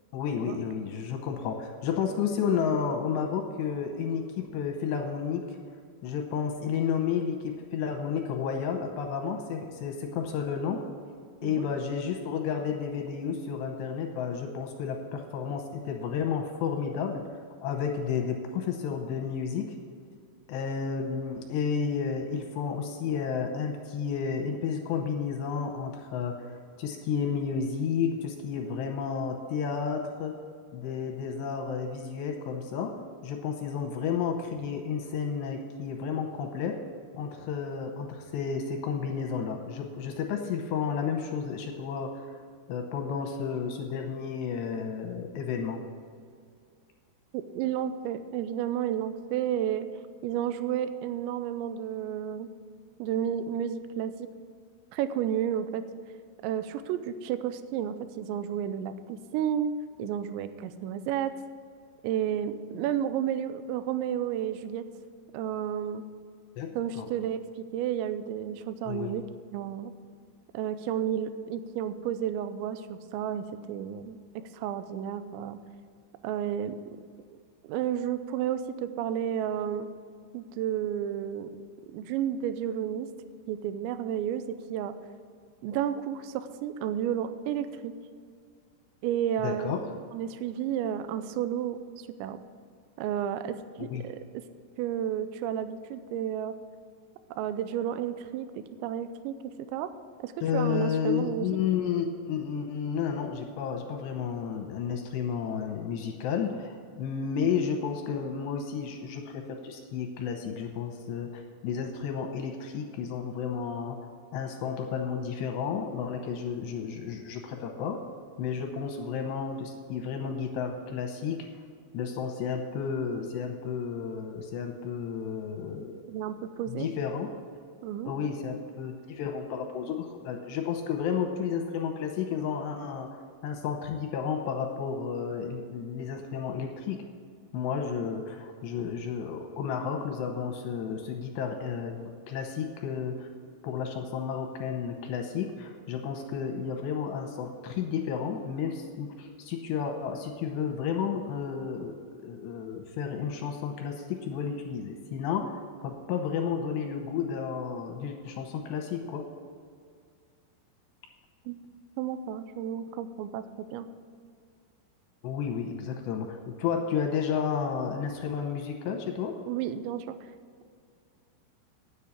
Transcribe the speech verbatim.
Oui, oui, oui, je je comprends. Je pense qu'aussi on a au Maroc euh, une équipe euh, philharmonique. Je pense, il est nommé l'équipe philharmonique royale, apparemment, c'est c'est- c'est comme ça le nom. Et bah, j'ai juste regardé des vidéos sur Internet. Bah, je pense que la performance était vraiment formidable avec des, des professeurs de musique. Euh, et euh, ils font aussi euh, un petit, euh, une petite combinaison entre euh, tout ce qui est musique, tout ce qui est vraiment théâtre, des, des arts euh, visuels comme ça. Je pense qu'ils ont vraiment créé une scène qui est vraiment complète entre, euh, entre ces, ces combinaisons-là. Je ne sais pas s'ils font la même chose chez toi euh, pendant ce, ce dernier euh, événement. Ils l'ont fait, évidemment, ils l'ont fait et ils ont joué énormément de, de mu- musique classique très connue, en fait. Euh, surtout du Tchaïkovski. En fait, ils ont joué Le Lac des Cygnes, ils ont joué Casse-Noisette et même Roméo, euh, Roméo et Juliette. Euh, comme je te l'ai D'accord. expliqué, il y a eu des chanteurs Oui. lyriques qui ont, euh, qui ont mis, et qui ont posé leur voix sur ça et c'était extraordinaire. Euh, euh, euh, je pourrais aussi te parler euh, de d'une des violonistes qui était merveilleuse et qui a d'un coup sorti un violon électrique et euh, on est D'accord. suivi euh, un solo superbe. Euh, est-ce que, Oui. est-ce que tu as l'habitude des, euh, euh, des violons électriques, des guitares électriques, et cetera? Est-ce que tu as un Euh, instrument de musique? mm, mm, non, non, non, j'ai pas, j'ai pas vraiment un instrument euh, musical, mais je pense que moi aussi, je, je préfère tout ce qui est classique. Je pense euh, les instruments électriques, ils ont vraiment un son totalement différent dans lequel je, je, je, je je préfère pas. Mais je pense vraiment tout ce qui est vraiment guitare classique, le son c'est un peu, c'est un peu, c'est un peu Il est un peu euh, posé. différent. Mhm. Oui, c'est un peu différent par rapport aux autres. Ben, je pense que vraiment tous les instruments classiques, ils ont un, un, un son très différent par rapport euh, les instruments électriques. Moi, je, je, je, au Maroc, nous avons ce, ce guitare euh, classique euh, pour la chanson marocaine classique. Je pense qu'il y a vraiment un son très différent, même si, si tu as, si tu veux vraiment euh, euh, faire une chanson classique, tu dois l'utiliser. Sinon, va pas vraiment donner le goût d'un- d'une chanson classique, quoi. Comment ça? Je ne comprends pas très bien. Oui, oui, exactement. Toi, tu as déjà un instrument musical chez toi? Oui, bien sûr.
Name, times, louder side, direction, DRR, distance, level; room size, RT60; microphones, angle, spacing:
voice 1, 0.1-5.4 6.0-10.8 11.4-17.2 17.6-19.6 20.5-30.4 30.7-32.9 33.2-36.8 37.1-42.3 42.7-45.8 66.6-66.7 67.0-67.1 68.9-69.1 89.4-89.8 93.8-94.0 100.4-118.0 118.4-121.4 121.9-126.0 126.7-127.3 128.1-133.1 133.4-137.0 137.5-142.0 142.3-143.3 143.6-151.9 152.2-159.3 165.2-169.3, left 7 dB, 80° left, 3 dB, 2.6 m, -32 dB
voice 2, 47.3-49.9 50.2-52.5 53.0-54.3 54.9-55.8 56.4-61.3 62.0-64.8 65.3-66.1 66.8-69.2 69.5-69.9 70.5-75.6 76.2-76.8 77.3-77.4 77.6-79.9 80.3-81.5 81.9-83.1 83.5-85.0 85.6-87.9 89.0-89.8 90.1-92.4 93.0-94.4 94.8-96.6 97.4-99.9 100.2-101.5 126.1-126.9 127.8-128.1 161.5-161.6 162.0-163.9 169.5-170.2, right 10 dB, 90° right, 11 dB, 2.6 m, -32 dB
10.5 x 8.4 x 7.3 m, 2.2 s
omnidirectional pair, 5.9 m